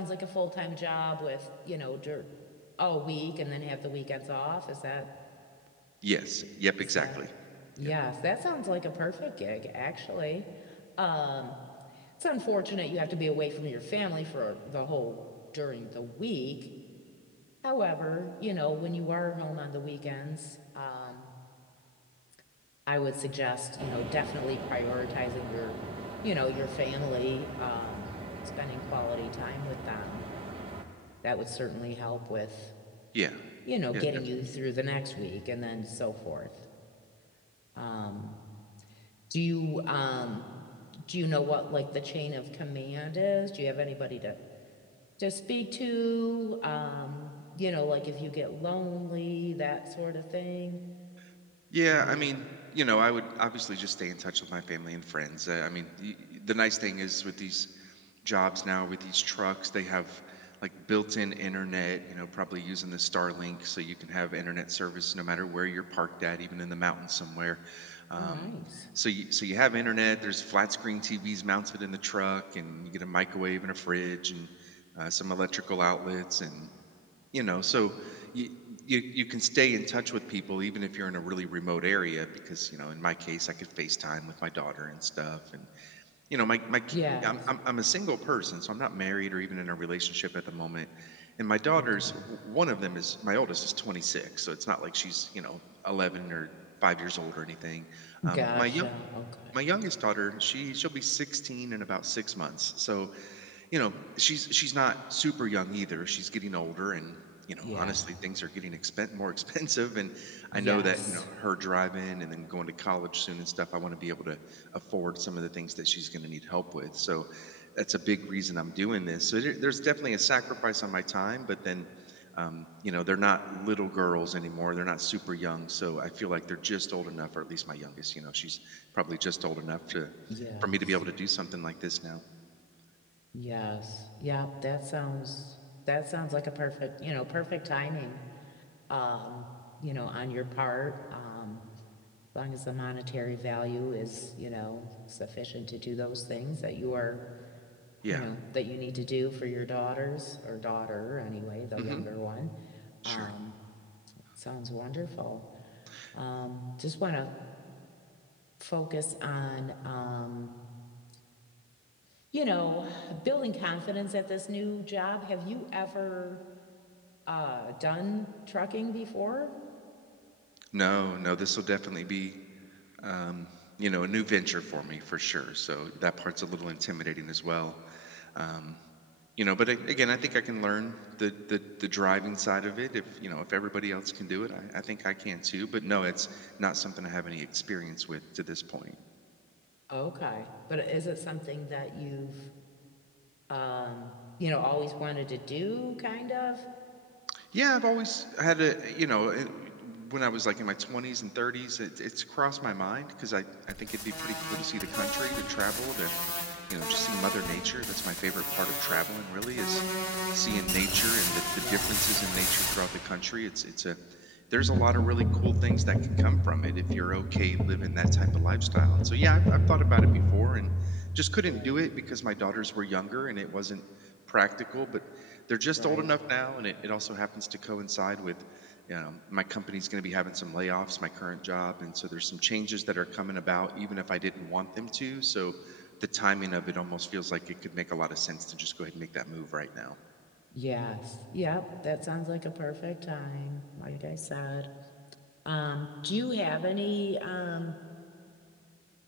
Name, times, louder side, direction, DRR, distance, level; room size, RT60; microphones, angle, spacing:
voice 1, 0.0-2.2 2.8-5.1 6.9-7.2 7.8-11.6 12.2-15.2 15.5-16.6 17.6-21.3 22.9-25.7 26.2-28.1 28.6-30.3 31.2-32.7 33.7-36.5 37.7-38.4 39.3-40.4 40.9-44.4 45.2-50.8 51.9-52.2 68.2-68.9 86.9-87.3 91.8-91.9 98.2-99.5 107.6-108.0 110.5-110.9 130.3-130.7 133.3-135.6 135.9-138.2 138.9-139.5 139.8-141.6 142.3-147.2 148.1-152.5 153.0-153.5 154.4-155.4 156.1-157.3 158.6-160.5 162.3-166.4 167.3-169.5 189.9-192.5 193.5-194.1 194.4-196.6 211.6-211.9 221.5-221.7 225.7-226.1 240.5-244.7 245.5-247.7, left 2 dB, 50° left, 10 dB, 0.9 m, -33 dB
voice 2, 6.0-7.3 7.8-7.9 33.1-33.5 33.9-34.0 51.7-52.5 52.7-57.9 58.2-68.5 68.9-76.7 77.3-86.0 86.3-87.0 87.2-96.5 96.8-98.9 99.5-107.2 107.5-121.9 122.1-130.1 130.6-132.2 148.0-148.3 151.8-152.0 153.0-153.3 155.9-156.1 170.7-172.3 173.0-173.5 173.8-178.8 179.4-188.9 197.3-203.5 203.8-206.1 206.4-209.8 210.3-214.0 214.2-223.8 224.3-228.3 228.6-240.0, right 6 dB, 60° right, 14 dB, 0.5 m, -32 dB
sound 1, 23.8-30.8, right 2 dB, 25° right, 1.0 m, -40 dB
sound 2, 203.7-207.5 207.8-209.2 209.4-212.7, equal, 20° left, 3.5 m, -32 dB
sound 3, 214.6-221.2, equal, 10° right, 1.2 m, -25 dB
18.0 x 16.0 x 9.9 m, 2.6 s
head